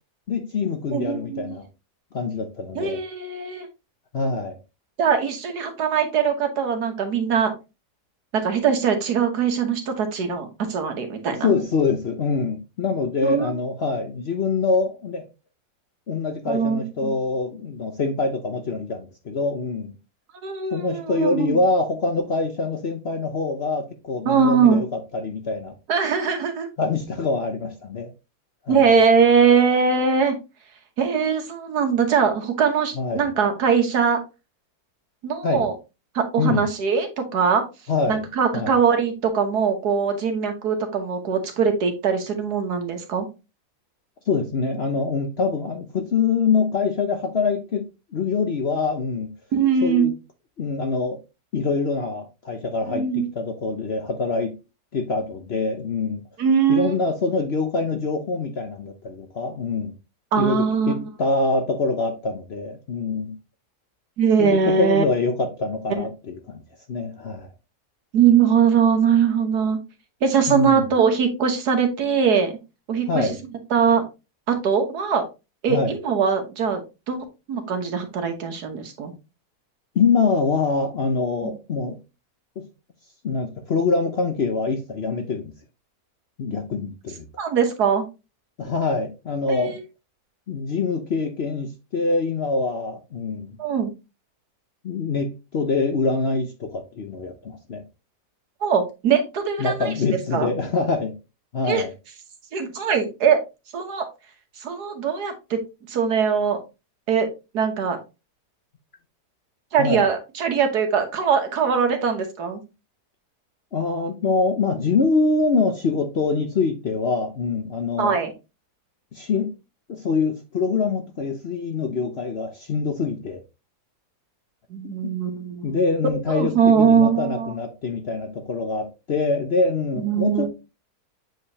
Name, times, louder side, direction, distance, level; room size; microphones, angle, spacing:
voice 1, 0.3-1.7 2.1-3.0 4.1-4.6 11.4-15.3 16.1-19.9 20.7-25.7 26.8-28.1 28.7-28.9 33.0-33.3 35.4-35.7 36.4-36.7 37.9-38.3 38.5-38.7 44.3-47.9 48.1-49.3 49.8-50.1 50.6-51.2 51.5-54.5 54.9-56.2 56.7-60.0 60.4-63.4 64.4-66.6 66.9-67.5 70.5-70.8 73.1-73.4 75.7-75.9 79.9-82.0 82.6-82.7 83.2-85.5 86.4-87.3 88.6-89.8 90.5-93.6 94.8-97.8 99.6-101.1 101.5-101.9 109.8-110.0 113.7-118.2 119.1-119.5 119.9-123.4 124.8-125.1 125.6-130.5, left 4 dB, 50° left, 0.8 m, -24 dB
voice 2, 0.9-1.6 2.8-3.7 5.0-7.5 8.3-11.5 13.2-13.5 16.5-17.2 20.4-21.6 24.3-24.8 25.9-26.7 28.7-30.4 31.0-34.2 35.2-35.7 36.2-37.6 38.1-43.3 49.5-50.1 52.9-53.3 56.4-56.9 60.3-61.1 64.2-65.1 65.9-66.1 68.1-69.8 70.2-72.5 72.9-73.3 73.7-74.0 74.5-75.3 75.6-76.8 77.1-79.1 81.4-81.5 87.4-88.0 89.5-89.8 93.6-93.9 98.6-99.9 100.3-100.5 101.6-101.8 102.5-103.4 103.7-104.1 104.6-105.6 105.9-106.6 107.1-107.3 107.5-108.0 109.7-112.6 118.0-118.3 124.7-125.8 126.3-127.5 130.0-130.5, right 6 dB, 70° right, 1.7 m, -21 dB
7.7 x 4.9 x 2.8 m
omnidirectional pair, 1.8 m